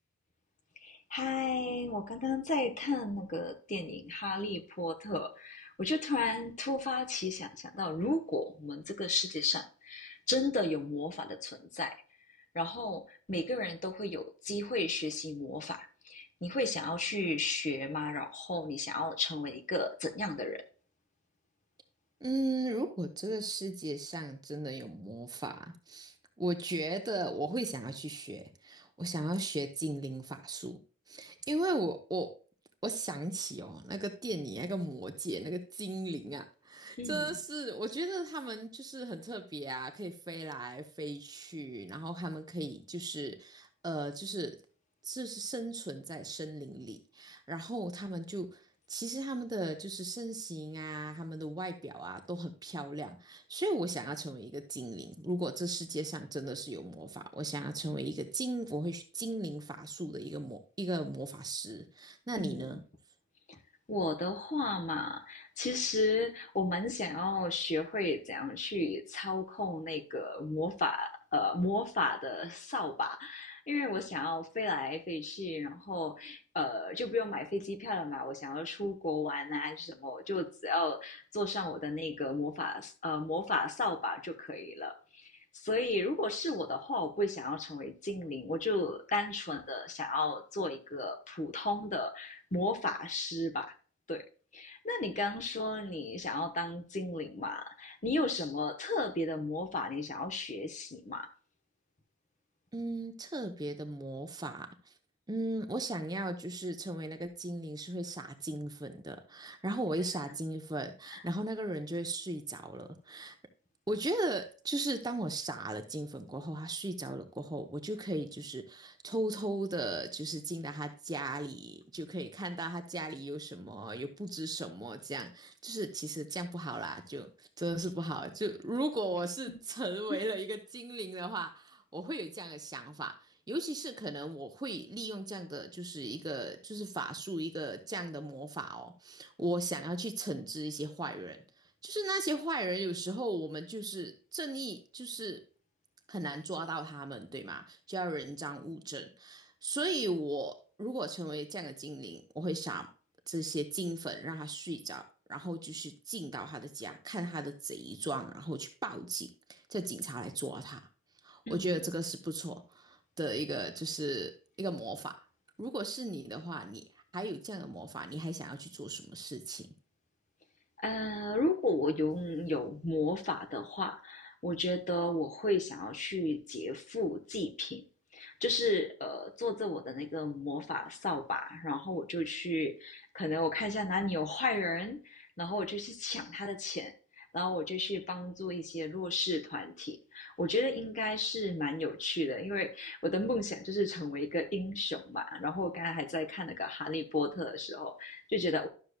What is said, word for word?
嗨，我刚刚在看那个电影《哈利波特》，我就突然突发奇想，想到如果我们这个世界上真的有魔法的存在，然后每个人都会有机会学习魔法，你会想要去学吗？然后你想要成为一个怎样的人？嗯，如果这个世界上真的有魔法，我觉得我会想要去学，我想要学精灵法术，因为我我我想起哦，那个电影那个魔戒那个精灵啊，真的嗯，是我觉得他们就是很特别啊，可以飞来飞去，然后他们可以就是呃就是就是生存在森林里，然后他们就其实他们的就是身形啊，他们的外表啊都很漂亮，所以我想要成为一个精灵。如果这世界上真的是有魔法，我想要成为一个精，我会去精灵法术的一个魔一个魔法师。那你呢？嗯。我的话嘛，其实我蛮想要学会怎样去操控那个魔法，呃，魔法的扫把，因为我想要飞来飞去，然后呃，就不用买飞机票了嘛。我想要出国玩啊什么，我就只要坐上我的那个魔法呃魔法扫把就可以了。所以，如果是我的话，我不会想要成为精灵，我就单纯的想要做一个普通的魔法师吧。对，那你刚刚说你想要当精灵嘛？你有什么特别的魔法你想要学习吗？嗯，特别的魔法，嗯，我想要就是成为那个精灵是会撒金粉的，然后我一撒金粉，然后那个人就会睡着了。我觉得就是当我撒了金粉过后，他睡着了过后，我就可以就是偷偷的，就是进到他家里，就可以看到他家里有什么，有布置什么，这样就是其实这样不好啦，就真的是不好。就如果我是成为了一个精灵的话，我会有这样的想法。尤其是可能我会利用这样的就是一个就是法术一个这样的魔法哦，我想要去惩治一些坏人，就是那些坏人，有时候我们就是正义，就是很难抓到他们，对吗？就要人赃物证。所以我如果成为这样的精灵，我会撒这些金粉让他睡着，然后就是进到他的家，看他的贼状，然后去报警，叫警察来抓他。我觉得这个是不错的一个，就是一个魔法。如果是你的话，你还有这样的魔法，你还想要去做什么事情？呃，如果我拥有魔法的话，我觉得我会想要去劫富济贫，就是呃，坐着我的那个魔法扫把，然后我就去，可能我看一下哪里有坏人，然后我就去抢他的钱，然后我就去帮助一些弱势团体。我觉得应该是蛮有趣的，因为我的梦想就是成为一个英雄嘛。然后我刚才还在看那个《哈利波特》的时候，就觉得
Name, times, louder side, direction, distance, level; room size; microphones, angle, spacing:
voice 1, 0.8-12.0 12.5-20.6 37.0-37.3 62.4-62.6 63.5-63.6 63.9-93.7 94.1-94.2 94.5-101.3 111.1-111.2 129.5-129.6 130.1-130.2 161.5-161.8 170.8-177.8 178.1-198.7, left 2 dB, 35° left, 1.0 m, -34 dB
voice 2, 22.2-30.8 31.1-32.3 32.8-44.6 45.0-48.6 48.9-62.8 102.7-104.9 105.3-113.4 113.9-141.4 141.8-145.4 146.1-152.9 153.3-155.0 155.3-160.9 161.2-164.3 164.6-165.1 165.6-166.8 167.1-169.7, right 2 dB, 20° right, 0.7 m, -37 dB
12.0 x 6.6 x 2.2 m
head